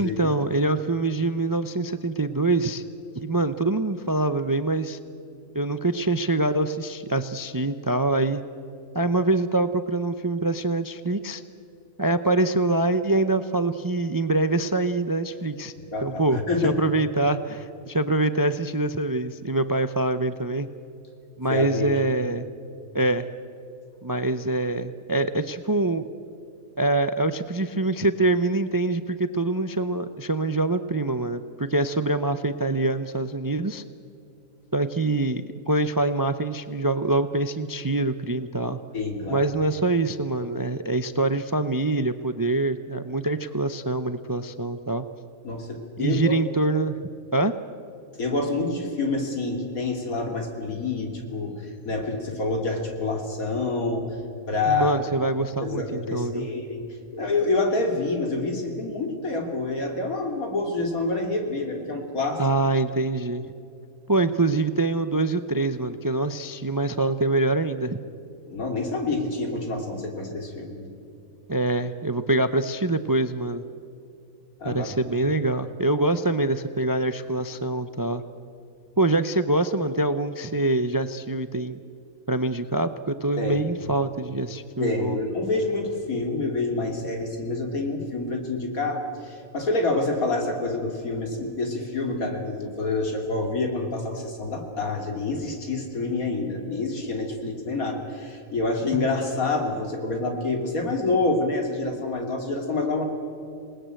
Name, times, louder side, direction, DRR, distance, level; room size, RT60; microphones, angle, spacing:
voice 1, 0.0-2.8 3.2-5.0 5.5-8.4 8.9-11.4 12.0-15.7 16.0-20.7 21.4-22.5 22.9-23.3 24.0-26.0 26.8-33.8 34.7-38.8 39.3-45.0 46.0-46.9 47.3-47.6 54.7-56.5 62.4-63.4 64.1-68.0 71.5-73.6 74.6-78.2 79.0-81.8 82.3-85.2 98.9-99.1, right 2 dB, 25° right, 11 dB, 0.4 m, -25 dB
voice 2, 15.8-16.8 21.5-22.0 38.9-39.4 45.4-46.3 48.2-54.1 54.5-55.0 55.6-62.4 68.5-70.9 74.6-74.9 83.4-83.7 84.8-103.0, left 3 dB, 85° left, 3 dB, 3.3 m, -27 dB
27.5 x 19.5 x 9.0 m, 2.5 s
omnidirectional pair, 1.4 m